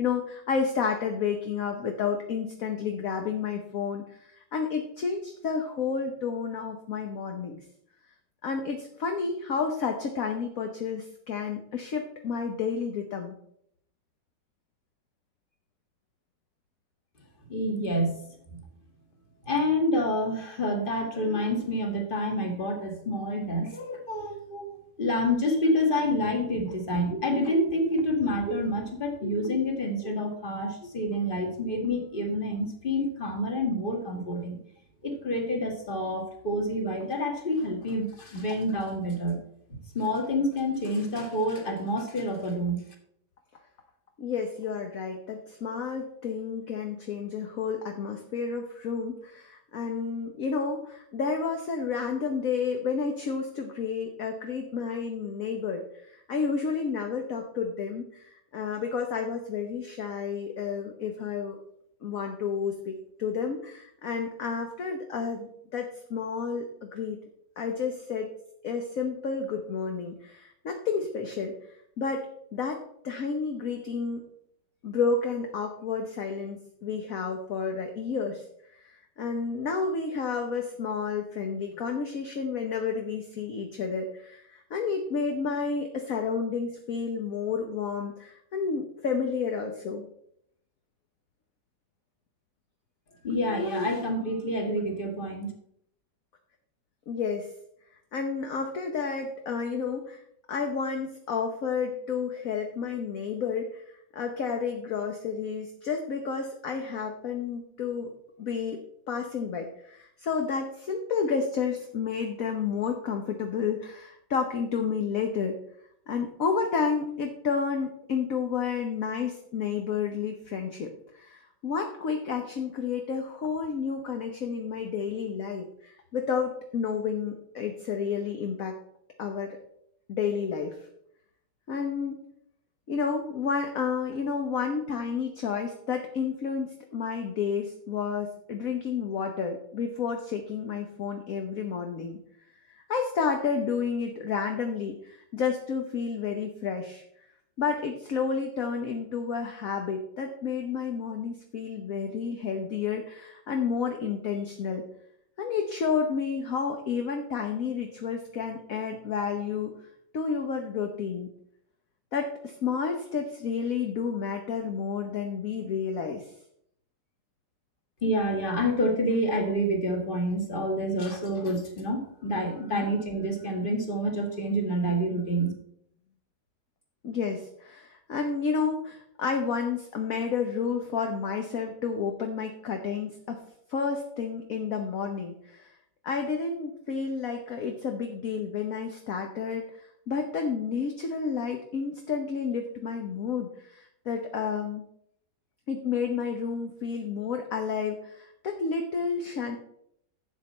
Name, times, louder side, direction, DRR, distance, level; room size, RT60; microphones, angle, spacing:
voice 1, 0.0-7.6 8.4-13.3 44.2-61.6 62.0-67.2 67.6-68.3 68.6-71.5 72.0-74.3 74.8-78.4 78.7-90.1 97.1-97.5 98.1-100.2 100.5-103.8 104.1-108.1 108.4-108.8 109.1-115.6 116.1-128.8 129.2-129.6 130.1-130.8 131.7-132.2 132.9-142.2 142.7-147.0 147.6-154.8 155.4-159.7 160.1-161.3 162.1-166.3 172.7-172.8 177.0-183.4 183.7-185.8 186.0-194.8 195.7-199.6, left 6 dB, 55° left, 4 dB, 1.3 m, -31 dB
voice 2, 17.5-18.2 18.5-18.6 19.5-24.7 25.0-34.6 35.0-39.4 39.7-42.8 93.2-95.5 168.0-175.5, equal, 30° left, 3 dB, 1.9 m, -28 dB
11.5 x 7.3 x 4.2 m, 0.70 s
omnidirectional pair, 2.0 m